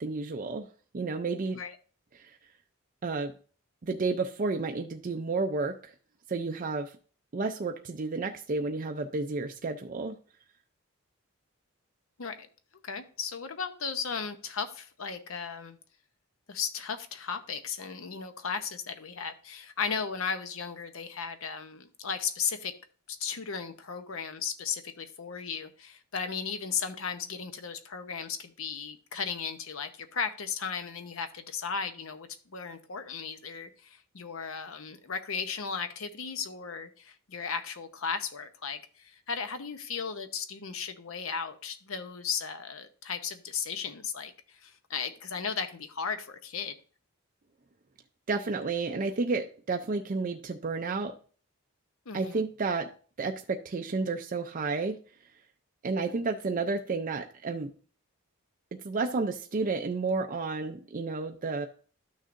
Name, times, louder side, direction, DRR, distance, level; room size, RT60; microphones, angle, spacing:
voice 1, 0.0-0.7 0.9-1.6 2.1-2.4 3.0-3.3 3.8-5.9 6.3-6.9 7.3-10.2 48.3-51.1 52.1-52.9 53.2-55.0 55.8-57.7 58.7-61.7, right 3 dB, 40° right, 3 dB, 0.4 m, -31 dB
voice 2, 12.8-15.8 16.5-22.7 23.2-46.8 52.1-52.4, left 6 dB, 65° left, 9 dB, 0.7 m, -36 dB
12.5 x 6.3 x 2.6 m, 0.42 s
head